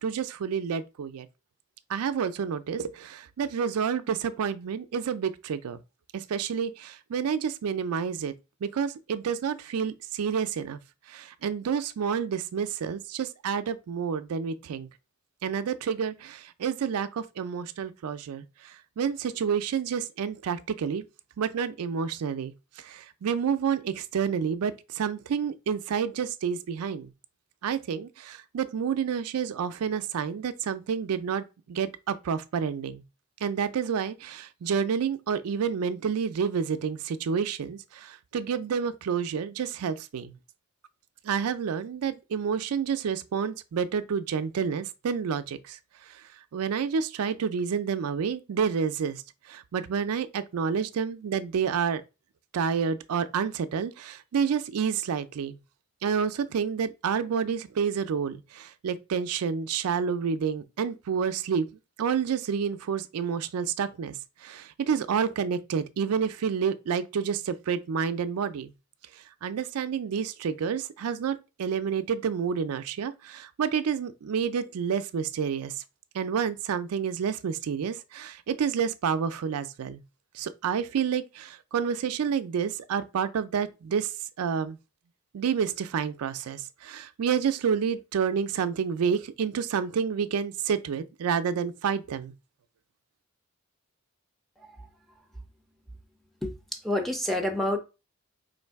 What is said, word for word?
to just fully let go yet. I have also noticed that resolved disappointment is a big trigger, especially when I just minimize it because it does not feel serious enough. And those small dismissals just add up more than we think. Another trigger is the lack of emotional closure. When situations just end practically but not emotionally, we move on externally, but something inside just stays behind. I think that mood inertia is often a sign that something did not get a proper ending. And that is why journaling or even mentally revisiting situations to give them a closure just helps me. I have learned that emotion just responds better to gentleness than logics. When I just try to reason them away, they resist. But when I acknowledge them that they are tired or unsettled, they just ease slightly. I also think that our bodies plays a role, like tension, shallow breathing, and poor sleep all just reinforce emotional stuckness. It is all connected, even if we live, like to just separate mind and body. Understanding these triggers has not eliminated the mood inertia, but it has made it less mysterious. And once something is less mysterious, it is less powerful as well. So I feel like conversation like this are part of that this um, demystifying process. We are just slowly turning something vague into something we can sit with rather than fight them. What you said about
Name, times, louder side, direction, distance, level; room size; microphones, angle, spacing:
voice 1, 0.0-1.3 1.9-5.8 6.1-8.3 8.6-10.8 11.1-14.9 15.4-21.0 21.4-27.1 27.6-33.0 33.4-40.3 41.2-45.8 46.1-46.2 46.5-49.2 49.5-52.0 52.5-55.6 56.0-61.7 62.0-64.1 64.4-68.7 69.4-75.8 76.1-80.0 80.3-84.1 84.4-84.8 85.3-92.3, right 7 dB, 85° right, 0.4 m, -29 dB
voice 2, 96.4-97.8, left 1 dB, ahead, 0.5 m, -29 dB
3.2 x 2.5 x 4.5 m
head